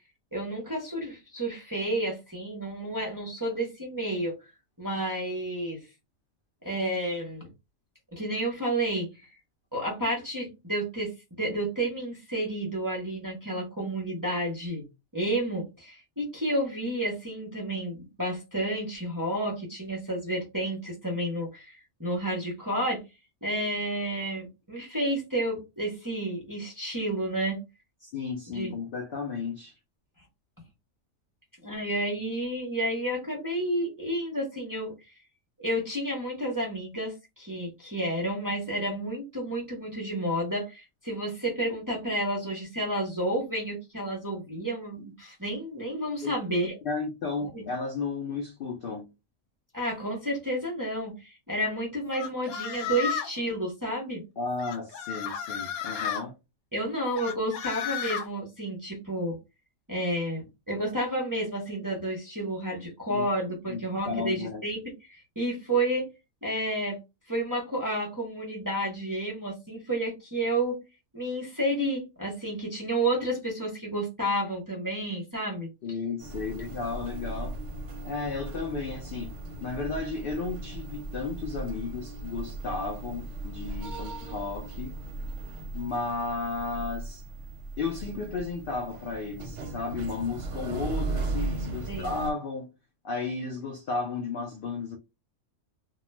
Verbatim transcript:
Eu nunca sur surfei assim, não não é não sou desse meio, mas, eh, que nem eu falei, o a parte de eu ter s de de eu ter me inserido ali naquela comunidade emo, e que eu vi, assim, também bastante rock, tinha essas vertentes também no no hardcore, eh, me fez ter o esse estilo, né, Sim, sim, de completamente. ai, aí e aí eu acabei indo, assim, eu eu tinha muitas amigas que que eram, mas era muito, muito, muito de moda. Se você perguntar pra elas hoje se elas ouvem, o que que elas ouviam, nem nem vão saber. Ah, então, elas não não escutam. Ah, com certeza não. Era muito mais modinha do estilo, sabe. Ah, sei, sei. Aham. Eu não, eu gostava mesmo, assim, tipo, eh, eu gostava mesmo, assim, da do estilo hardcore, do punk rock desde Aham. sempre, e foi, eh, foi uma co a comunidade emo, assim, foi a que eu me inseri, assim, que tinham outras pessoas que gostavam também, sabe. Sim, sei. Legal, legal. É, eu também, assim, na verdade eu não tive tantos amigos que gostavam de punk rock, mas eu sempre apresentava pra eles, sabe, uma música ou outra, assim, que eles Sim. gostavam, aí eles gostavam de umas bandas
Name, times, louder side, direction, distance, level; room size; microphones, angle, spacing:
voice 1, 0.3-4.3 4.8-5.9 6.6-7.5 8.1-9.3 9.7-14.8 15.1-23.0 23.4-27.6 28.5-28.7 31.6-34.9 35.6-46.8 47.5-47.6 49.7-54.2 56.7-59.4 59.9-64.8 65.1-66.1 66.4-67.0 67.3-70.8 71.1-75.7 91.9-92.1, right 1 dB, 20° right, 0.5 m, -31 dB
voice 2, 28.0-29.8 46.2-46.3 46.8-49.1 54.4-56.3 63.1-63.2 63.6-63.8 64.1-64.6 75.8-77.6 78.0-79.3 79.6-84.9 85.7-87.2 87.8-92.7 93.0-95.0, left 4 dB, 70° left, 0.5 m, -33 dB
sound 1, 52.1-53.4 54.6-56.2 57.2-58.3, left 8 dB, 85° left, 1.0 m, -33 dB
sound 2, 76.2-92.3, right 2 dB, 65° right, 0.8 m, -37 dB
2.3 x 2.2 x 3.1 m
omnidirectional pair, 1.5 m